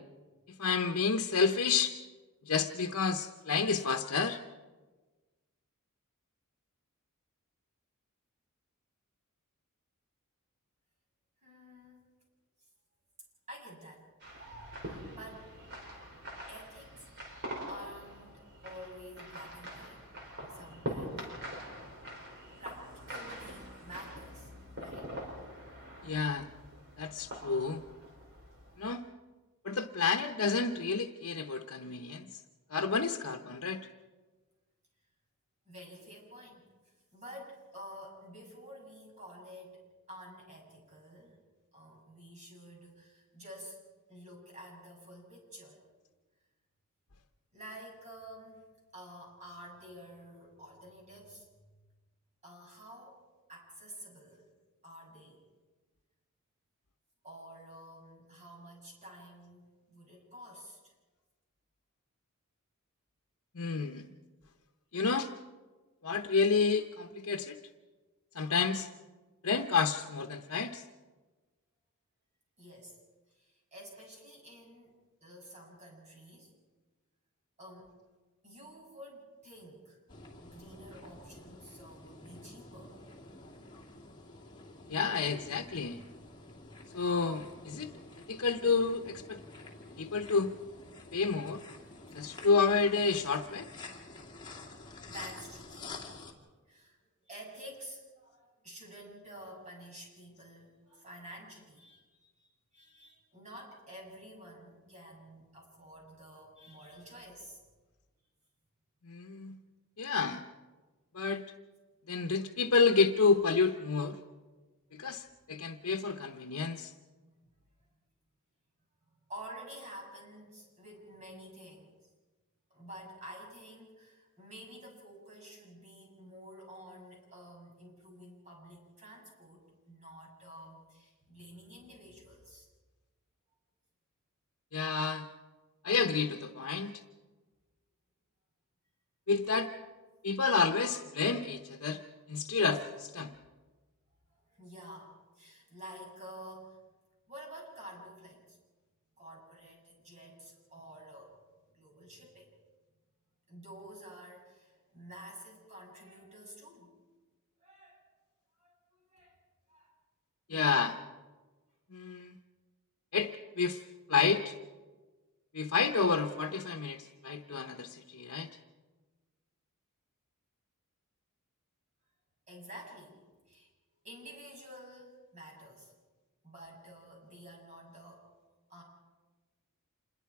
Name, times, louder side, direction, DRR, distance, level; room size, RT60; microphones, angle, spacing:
voice 1, 0.6-1.9 2.5-4.4 26.0-26.5 27.0-27.8 28.8-29.0 29.6-32.3 32.7-33.8 63.5-64.1 64.9-65.3 66.0-67.6 68.3-68.9 69.4-70.8 84.9-86.0 86.9-87.9 88.3-89.4 90.0-90.5 91.1-91.6 92.1-93.7 109.0-109.6 110.0-110.4 111.1-111.4 112.1-114.2 114.9-116.9 134.7-135.2 135.8-136.9 139.3-139.7 140.2-142.0 142.3-143.3 160.5-161.0 161.9-162.3 163.1-163.3 163.6-163.8 164.1-164.5 165.5-168.5, left 5 dB, 75° left, 4 dB, 0.9 m, -30 dB
voice 2, 11.4-12.0 13.5-14.1 14.8-15.5 16.5-17.1 17.7-20.1 20.4-21.6 22.6-24.5 24.8-25.1 35.7-41.4 41.7-43.8 44.1-45.8 47.5-48.6 48.9-51.5 52.4-53.2 53.5-54.5 54.8-55.4 57.2-60.9 72.6-73.0 73.3-76.5 77.6-78.0 78.4-80.0 80.4-83.0 94.7-96.0 96.7-97.0 97.3-102.5 102.7-107.6 115.0-115.1 117.2-117.5 119.3-122.1 122.7-132.7 143.2-143.4 144.3-146.8 147.3-148.6 149.2-151.4 151.7-152.5 153.5-156.9 157.6-158.0 158.6-159.4 159.7-159.9 172.5-173.2 173.5-173.7 174.0-175.9 176.4-178.2 178.7-178.8, equal, 35° right, -1 dB, 7.1 m, -50 dB
sound 1, 14.2-28.9, right 1 dB, 55° right, 5.2 m, -44 dB
sound 2, 80.1-96.3, left 3 dB, 20° left, 2.5 m, -50 dB
27.0 x 21.5 x 4.7 m, 1.3 s
head